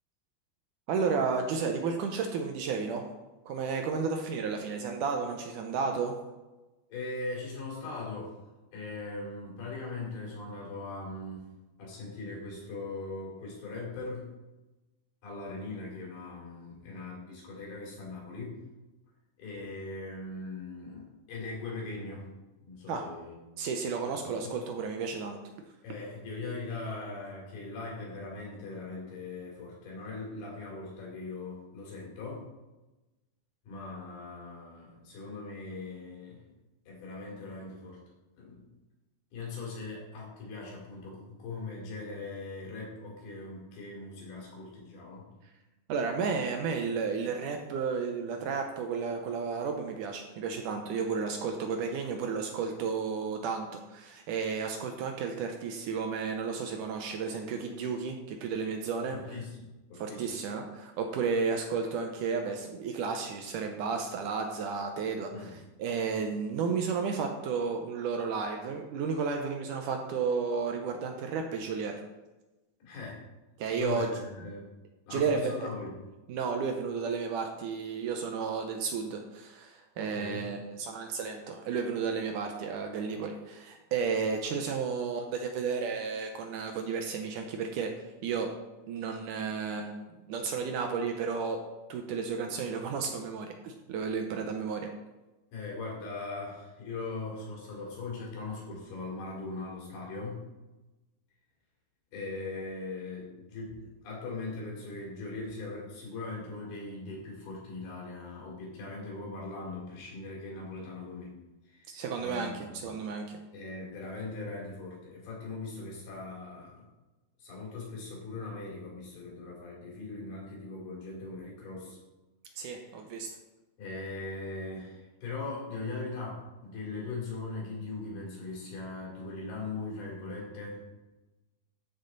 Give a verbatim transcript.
Allora, Giuseppe, di quel concerto che mi dicevi, no? Come come è andato a finire alla fine? Sei andato, non ci sei andato? E ci sono stato, ehm, praticamente sono andato a, a sentire questo, questo rapper all'Arenina, che è una, è una discoteca che sta a Napoli, ehm, ed è Gue Pequeno, non so Ah, se... sì, sì, lo conosco, lo ascolto pure, mi piace tanto. Eh, devo dire la verità che il live è veramente, veramente forte. Non è la prima volta che io lo sento, ma secondo me è veramente, veramente forte. Io non so se a ti piace appunto co- come genere il rap o che, che musica ascolti, diciamo. Allora, a me, a me il, il rap, la trap, quella, quella roba mi piace, mi piace tanto. Io pure l'ascolto coi pechegno, pure lo ascolto tanto. E ascolto anche altri artisti come, non lo so se conosci, per esempio Kid Yuki, che è più delle mie zone, Fortissimo, fortissimo. fortissimo, eh? Oppure ascolto anche, vabbè, s- i classici, Sera e Basta, Lazza, Tedua. Mm. E non mi sono mai fatto un loro live. L'unico live che mi sono fatto riguardante il rap è Geolier. Eh, Che io... dove? A Geolier Forza è... Napoli. No, lui è venuto dalle mie parti, io sono del sud, Ok. eh, sono nel Salento e lui è venuto dalle mie parti a Gallipoli e ce lo siamo andati a vedere con, con diversi amici, anche perché io non, eh, non sono di Napoli, però tutte le sue canzoni le conosco a memoria, le, le ho imparate a memoria. Eh, guarda, io sono stato al suo concerto l'anno scorso al Maradona, allo stadio. E Gi- attualmente penso che Geolier sia ver- sicuramente uno dei, dei più forti d'Italia, obiettivamente proprio parlando, a prescindere che è napoletano come me. Secondo me anche, Eh, secondo me anche. è veramente, veramente forte. Infatti, ho visto che sta, sta molto spesso pure in America. Ho visto che dovrà fare dei featuring anche tipo con gente come Rick Ross. Sì, ho visto. Eh, però, devo dire la verità, delle due zone, Kid Yugi penso che sia di quelli là nuovi, fra virgolette.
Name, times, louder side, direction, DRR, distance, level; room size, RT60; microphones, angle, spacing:
voice 1, 0.9-3.1 3.5-6.2 22.9-23.0 23.6-25.4 45.9-59.2 59.9-72.0 73.6-74.1 74.4-74.5 75.1-75.7 76.3-87.9 88.2-88.5 88.9-91.6 91.9-94.9 111.9-113.4 122.6-123.4, right 5 dB, 80° right, 4 dB, 1.8 m, -32 dB
voice 2, 6.9-8.3 8.7-11.5 11.8-14.3 15.2-18.6 19.4-22.3 22.6-23.4 24.2-24.6 25.8-32.5 33.6-36.5 36.9-38.0 38.4-38.7 39.3-45.3 59.1-60.3 65.3-65.6 72.8-73.2 73.8-74.6 75.1-75.9 80.0-80.4 95.5-100.4 102.1-111.4 111.7-112.8 113.5-116.8 117.4-122.0 123.8-130.8, left 3 dB, 75° left, -3 dB, 4.7 m, -40 dB
13.0 x 5.6 x 3.9 m, 1.1 s
omnidirectional pair, 4.5 m